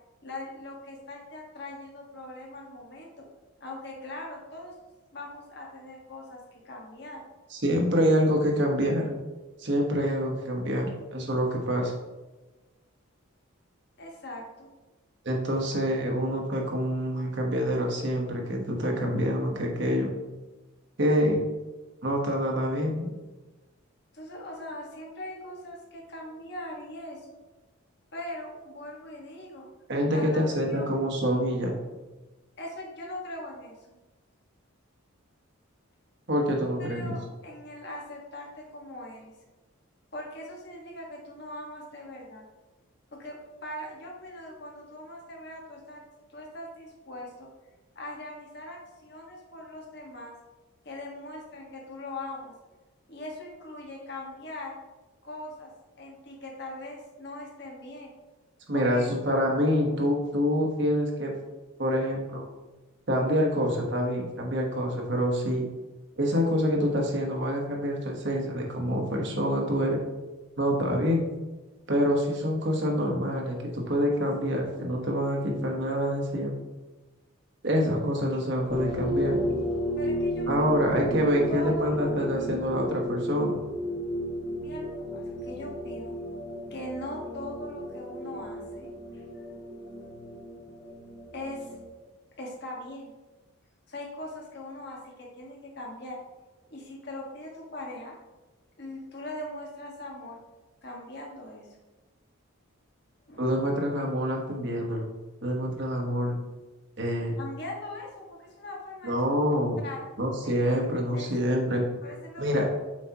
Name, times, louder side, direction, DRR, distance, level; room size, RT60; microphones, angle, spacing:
voice 1, 0.2-3.3 3.6-4.7 5.1-6.4 6.6-7.2 14.0-14.7 24.1-27.3 28.1-29.7 30.1-30.2 30.7-31.0 32.6-34.0 36.8-39.3 40.1-42.4 43.1-47.5 47.9-50.3 50.8-52.5 53.1-54.7 55.2-55.7 56.0-58.1 58.7-59.1 80.0-80.7 81.2-82.1 82.3-82.4 84.6-86.2 86.7-88.9 89.1-89.5 90.0-90.1 91.3-91.7 92.4-93.1 93.9-96.2 96.7-98.2 98.8-100.4 100.8-101.7 103.3-103.5 107.4-109.3 109.8-110.0 110.4-110.7 111.1-111.3 112.0-112.6, left 1 dB, 50° left, -1 dB, 1.5 m, -41 dB
voice 2, 7.5-9.1 9.6-11.9 15.2-20.1 21.0-21.4 22.0-23.1 29.9-31.8 36.3-37.2 58.7-61.3 61.8-62.4 63.1-65.7 66.2-70.0 70.6-71.3 71.9-76.6 77.6-79.4 80.5-83.5 103.4-105.1 105.4-106.4 107.0-107.4 109.0-109.8 110.2-111.9 112.4-112.6, equal, 55° right, 0 dB, 1.3 m, -26 dB
sound 1, 78.7-91.9, equal, 5° left, 1.1 m, -33 dB
7.4 x 5.2 x 3.0 m, 1.2 s
head